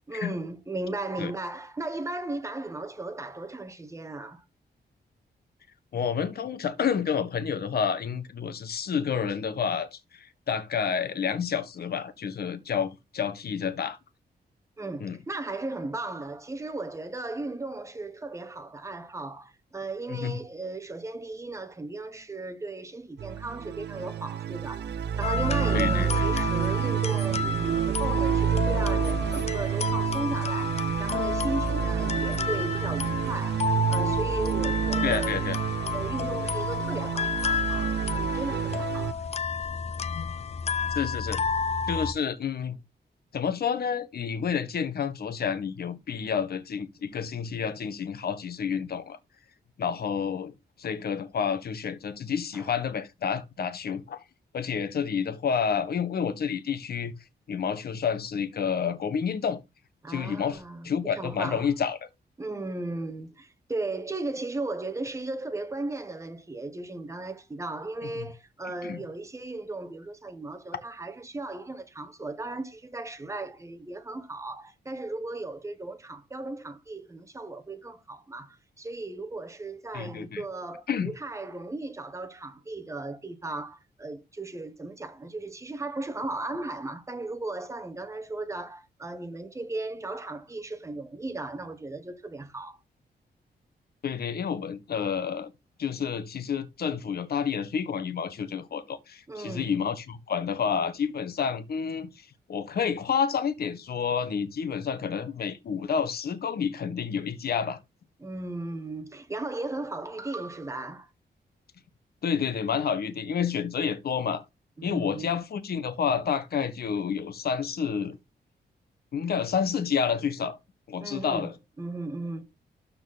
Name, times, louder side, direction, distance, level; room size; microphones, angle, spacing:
voice 1, 0.1-4.4 14.8-24.9 25.2-35.4 35.9-39.3 52.5-52.7 60.0-61.7 62.4-92.8 99.3-99.7 108.2-111.1 114.8-115.3 121.0-122.4, right 2 dB, 15° right, 1.3 m, -36 dB
voice 2, 5.9-14.0 15.0-15.2 20.1-20.4 25.7-26.4 35.0-35.6 40.9-41.4 41.9-42.8 43.3-49.2 49.8-50.5 50.8-54.2 54.5-57.1 57.5-59.6 60.1-62.1 68.1-68.3 68.8-69.0 79.9-80.4 80.9-81.1 94.0-95.5 95.8-107.8 112.2-114.4 114.8-118.2 119.1-120.6 120.9-121.5, left 7 dB, 60° left, 1.5 m, -29 dB
sound 1, 23.2-39.1, right 9 dB, 75° right, 0.7 m, -28 dB
sound 2, 25.2-42.1, left 6 dB, 35° left, 0.6 m, -31 dB
12.5 x 4.4 x 4.2 m
wide cardioid pair, 160°, 18 cm